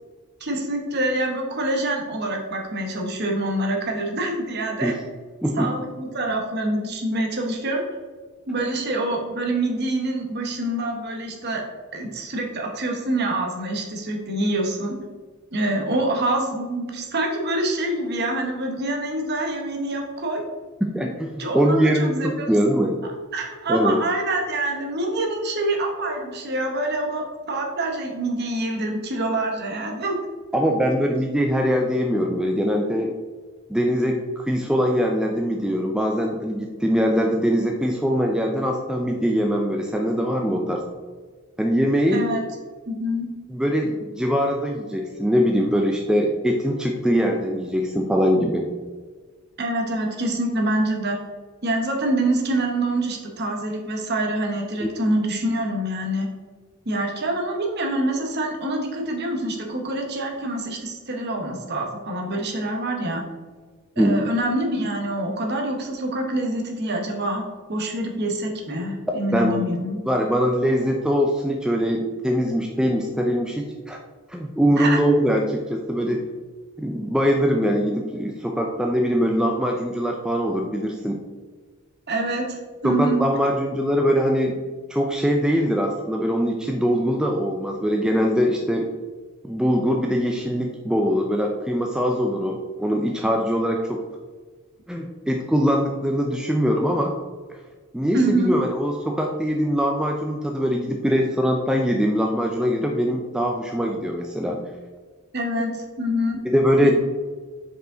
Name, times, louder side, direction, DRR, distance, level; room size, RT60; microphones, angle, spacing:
voice 1, 0.4-4.9 5.6-7.8 8.5-11.6 11.9-15.0 15.5-20.4 21.0-21.1 21.4-22.5 23.0-30.2 42.1-42.4 42.9-43.3 49.6-51.2 51.6-56.3 56.8-63.2 64.0-67.4 67.7-70.0 74.8-75.0 82.1-82.6 82.8-83.2 98.1-98.5 105.3-106.4 106.8-106.9, right 1 dB, 45° right, 1 dB, 1.0 m, -26 dB
voice 2, 5.4-5.7 20.8-23.0 23.7-24.0 30.5-33.1 33.7-40.8 41.6-42.3 43.5-48.7 54.8-54.9 64.0-64.2 69.3-69.6 70.1-74.0 74.3-76.2 76.8-81.2 82.8-84.6 84.9-88.9 89.4-94.0 94.9-97.1 97.5-97.6 97.9-104.6 105.6-105.7 106.4-106.9, equal, 5° right, 1 dB, 0.3 m, -22 dB
5.2 x 4.9 x 3.8 m, 1.4 s
head